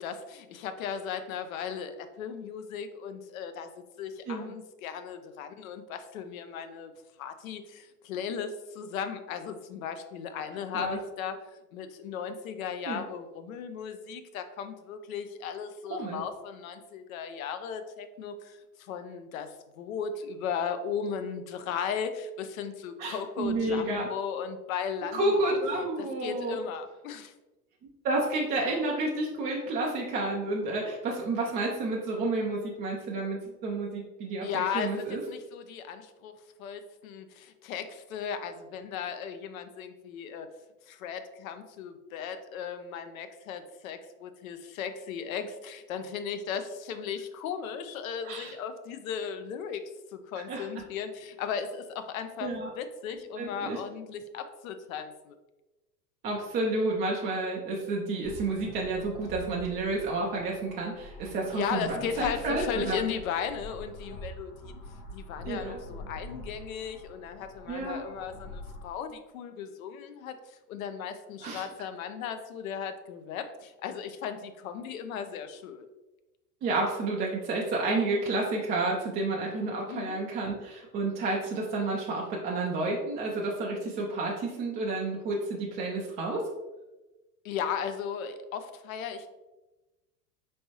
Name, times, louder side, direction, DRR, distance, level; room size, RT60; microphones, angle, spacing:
voice 1, 0.0-6.9 7.2-11.4 11.7-25.6 26.0-27.3 34.4-36.3 36.6-40.5 40.9-49.8 50.1-55.4 61.5-64.8 65.1-75.9 79.9-80.1 87.4-89.3, left 7 dB, 60° left, 9 dB, 0.6 m, -36 dB
voice 2, 15.9-16.2 23.0-24.1 25.1-26.6 28.0-34.5 34.7-35.2 48.2-48.5 50.5-50.7 52.4-52.7 53.4-53.8 56.2-63.0 65.4-65.8 67.7-68.0 71.4-71.7 76.6-86.4, right 2 dB, 20° right, -2 dB, 0.4 m, -30 dB
sound 1, 58.2-68.8, left 1 dB, 80° left, 0.9 m, -45 dB
4.2 x 3.2 x 2.8 m, 1.1 s
figure-of-eight pair, 80°, 48 cm